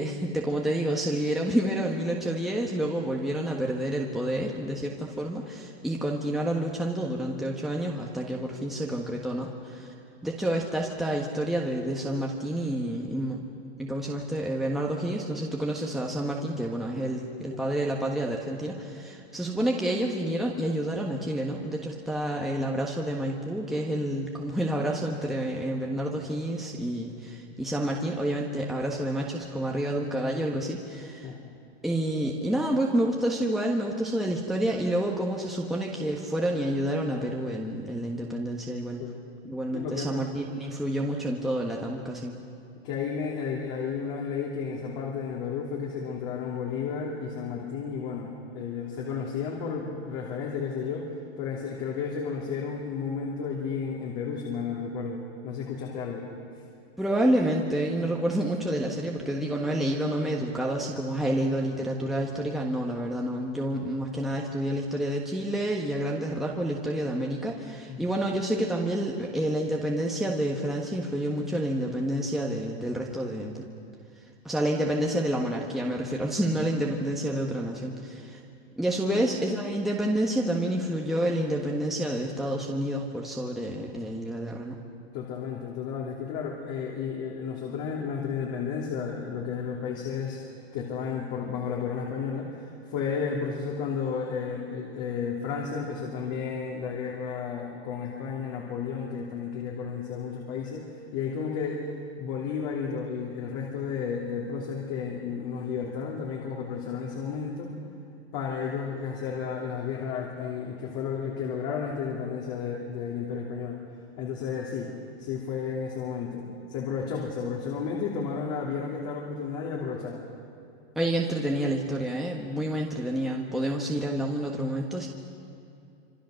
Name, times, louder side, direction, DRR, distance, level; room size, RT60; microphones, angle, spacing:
voice 1, 0.0-9.9 10.2-13.5 13.8-31.3 31.8-39.0 39.4-42.3 57.0-73.6 74.4-78.4 78.8-84.8 120.9-125.1, right 1 dB, ahead, -2 dB, 1.5 m, -29 dB
voice 2, 31.2-31.5 39.0-39.1 39.7-40.1 42.8-51.1 51.4-56.3 56.6-56.7 67.9-68.1 76.6-76.7 79.1-79.2 85.1-90.4 90.7-101.8 102.2-107.7 108.3-113.8 114.2-120.2, left 6 dB, 45° left, -1 dB, 3.0 m, -32 dB
26.5 x 26.0 x 6.5 m, 2.6 s
supercardioid pair, 145°, 32 cm